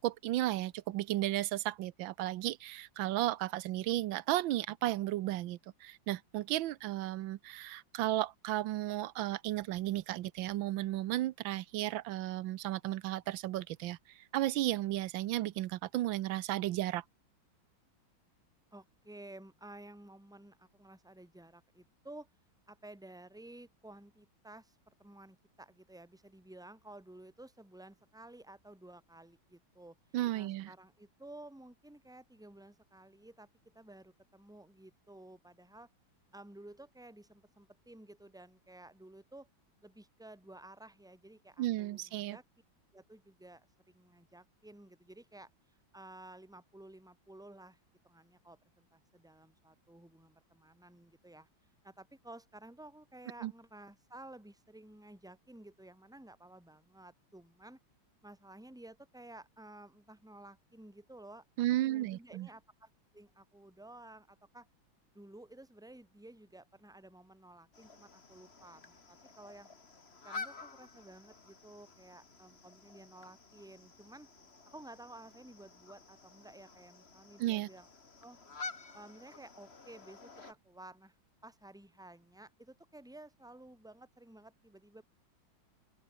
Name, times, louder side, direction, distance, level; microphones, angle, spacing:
voice 1, 0.0-17.0 30.1-30.7 41.6-42.4 53.4-53.5 61.6-62.5 77.4-77.7, right 15 dB, 75° right, 1.4 m, -34 dB
voice 2, 18.7-22.3 22.7-30.0 30.3-33.5 33.7-35.9 36.3-39.5 39.8-42.4 42.9-47.8 48.0-51.5 51.8-57.8 58.2-61.5 61.7-64.7 65.1-69.7 70.2-74.3 74.7-77.9 78.2-78.4 78.9-81.2 81.4-85.0, right 1 dB, ahead, 3.1 m, -54 dB
sound 1, 67.7-80.5, left 4 dB, 30° left, 2.2 m, -50 dB
omnidirectional pair, 2.2 m